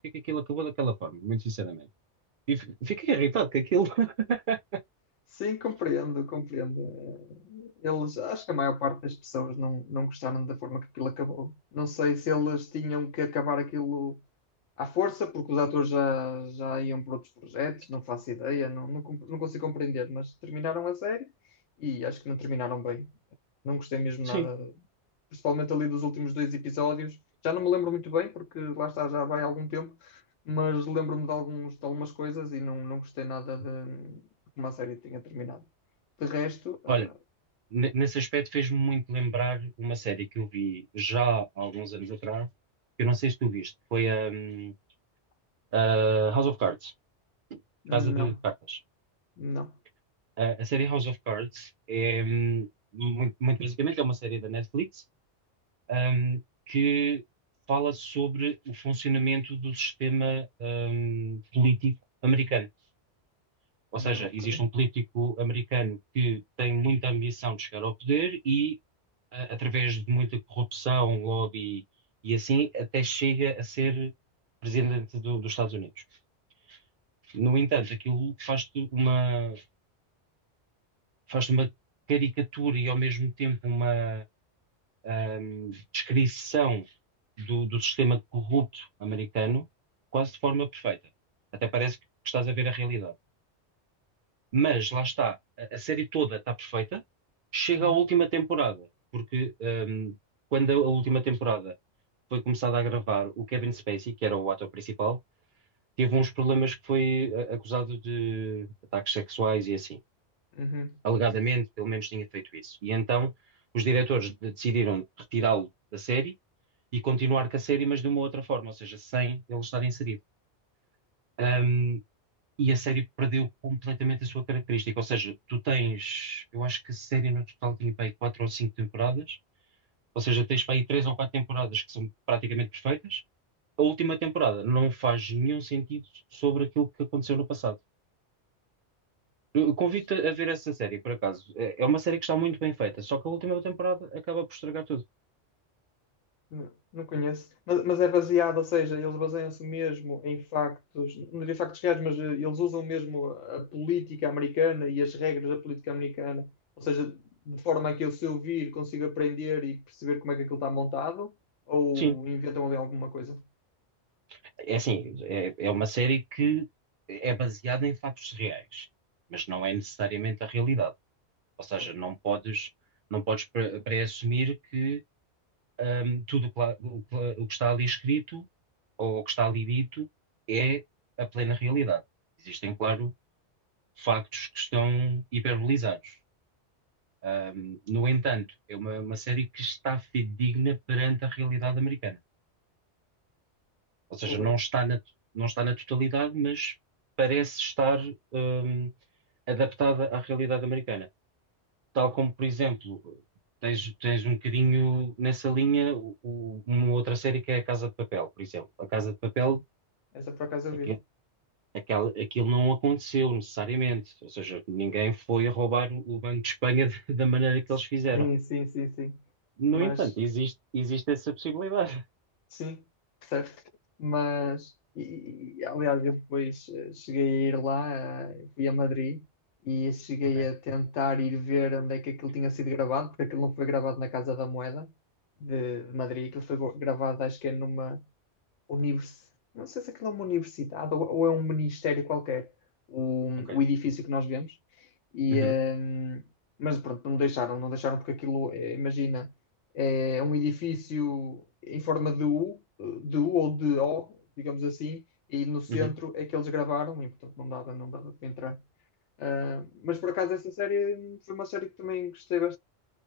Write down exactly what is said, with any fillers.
porque é que aquilo acabou daquela forma, muito sinceramente. E fiquei irritado com aquilo. Sim, compreendo, compreendo. Eles, acho que a maior parte das pessoas não, não gostaram da forma que aquilo acabou. Não sei se eles tinham que acabar aquilo à força, porque os atores já, já iam por outros projetos, não faço ideia, não, não, não consigo compreender, mas terminaram a série e acho que não terminaram bem. Não gostei mesmo Sim. nada, principalmente ali dos últimos dois episódios. Já não me lembro muito bem, porque lá está, já vai há algum tempo, mas lembro-me de, alguns, de algumas coisas e não, não gostei nada de como a série tinha terminado. De resto... Olha, uh... nesse aspecto fez-me muito lembrar uma série que eu vi já há alguns anos atrás, que eu não sei se tu viste, foi a um, uh, House of Cards. Casa não. de Cartas. Não. Uh, a série House of Cards é, um, muito, muito basicamente, é uma série da Netflix um, que fala sobre o funcionamento do sistema um, político americano. Ou seja, existe um político americano que tem muita ambição de chegar ao poder e, a, através de muita corrupção, lobby e assim, até chega a ser presidente do, dos Estados Unidos. No entanto, aquilo faz-te uma, faz-te uma caricatura e, ao mesmo tempo, uma um, descrição do, do sistema corrupto americano quase de forma perfeita. Até parece que estás a ver a realidade. Mas, lá está, a, a série toda está perfeita, chega à última temporada, porque um, quando a, a última temporada foi começada a gravar, o Kevin Spacey, que era o ator principal, teve uns problemas que foi acusado de ataques sexuais e assim. Uhum. Alegadamente, pelo menos tinha feito isso. E então, os diretores decidiram retirá-lo da série e continuar com a série, mas de uma outra forma, ou seja, sem ele estar inserido. Um, e a série perdeu completamente a sua característica, ou seja, tu tens, eu acho que a série no total tinha para aí quatro ou cinco temporadas, ou seja, tens para aí três ou quatro temporadas que são praticamente perfeitas. A última temporada não faz nenhum sentido sobre aquilo que aconteceu no passado. Eu convido-te a ver essa série, por acaso. É uma série que está muito bem feita, só que a última temporada acaba por estragar tudo. Não, não conheço. Mas, mas é baseado, ou seja, eles baseiam-se mesmo em factos, não diria factos reais, mas eles usam mesmo a política americana e as regras da política americana. Ou seja, de forma a que eu, se eu vir, consigo aprender e perceber como é que aquilo está montado, ou Sim. inventam ali alguma coisa? É assim, é, é uma série que é baseada em factos reais, mas não é necessariamente a realidade. Ou seja, não podes, não podes pré-assumir que um, tudo o, o que está ali escrito ou o que está ali dito é a plena realidade. Existem, claro, factos que estão hiperbolizados. Um, no entanto, é uma, uma série que está fidedigna perante a realidade americana. Ou seja, não está na, não está na totalidade, mas parece estar um, adaptada à realidade americana. Tal como, por exemplo, tens, tens um bocadinho nessa linha o, uma outra série que é A Casa de Papel, por exemplo. A Casa de Papel... Essa por acaso eu vi. Aquilo, aquilo não aconteceu necessariamente. Ou seja, ninguém foi a roubar o Banco de Espanha da maneira que eles fizeram. Sim, sim, sim. sim. No mas... entanto, existe, existe essa possibilidade. Sim, certo. Mas, e, e, aliás, eu depois cheguei a ir lá, fui a Madrid, e cheguei a tentar ir ver onde é que aquilo tinha sido gravado, porque aquilo não foi gravado na Casa da Moeda de, de Madrid, aquilo foi gravado, acho que é numa universidade, não sei se aquilo é uma universidade ou, ou é um ministério qualquer, o, okay. o edifício que nós vemos, e, uhum. um, mas pronto, não deixaram, não deixaram porque aquilo, é, imagina, é um edifício em forma de U, de U ou de O, digamos assim, e no centro uhum. é que eles gravaram e portanto não dava, não dava para entrar. Uh, mas por acaso essa série foi uma série que também gostei bastante.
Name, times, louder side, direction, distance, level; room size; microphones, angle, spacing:
voice 1, 0.1-1.9 2.5-4.8 24.3-24.5 36.9-37.1 37.7-42.5 43.0-44.7 45.7-46.9 47.5-47.6 47.9-48.8 50.4-52.7 52.9-55.0 55.9-56.4 56.7-57.2 57.7-61.9 62.2-62.7 63.9-68.8 69.3-71.8 72.2-74.1 74.6-75.9 76.7-76.8 77.3-79.6 81.3-81.7 82.1-84.2 85.0-86.9 87.4-89.7 90.1-91.0 91.6-92.0 92.2-93.1 94.5-97.0 97.5-98.9 99.1-100.2 100.5-101.7 102.3-105.2 106.0-108.7 108.9-110.0 111.0-113.3 113.7-115.0 115.3-116.3 116.9-120.2 121.4-122.0 122.6-129.4 130.2-133.2 133.8-136.0 136.3-137.8 139.5-145.0 162.0-162.1 164.7-166.7 167.1-168.9 169.3-170.9 171.6-172.7 173.1-175.0 175.8-178.5 179.0-180.1 180.5-180.8 181.2-182.0 182.4-183.1 184.0-186.2 187.2-192.2 194.1-195.0 195.3-196.7 197.2-198.9 199.5-201.1 201.9-203.2 203.6-209.6 210.9-211.0 211.7-218.3 219.6-222.0 230.4-230.5 243.5-243.6 245.3-245.6 255.7-255.9, right 5 dB, 55° right, 0.6 m, -28 dB
voice 2, 5.3-14.2 14.8-21.3 21.8-23.1 23.6-24.7 25.3-27.2 27.4-30.2 30.5-34.2 34.6-35.6 36.2-37.0 47.8-48.3 49.4-49.7 63.9-64.6 97.7-98.0 110.6-111.0 146.5-156.5 156.8-161.3 161.7-163.4 171.8-171.9 194.3-194.6 209.4-209.6 210.1-210.9 218.1-219.2 219.7-220.0 222.5-222.8 223.2-223.6 224.0-229.2 229.6-234.9 235.4-238.0 238.7-239.2 239.5-242.5 242.9-244.6 245.1-246.2 246.6-249.3 249.7-255.0 255.3-258.6 259.2-262.6, left 5 dB, 85° left, 0.9 m, -30 dB
2.1 x 2.0 x 3.0 m
omnidirectional pair, 1.2 m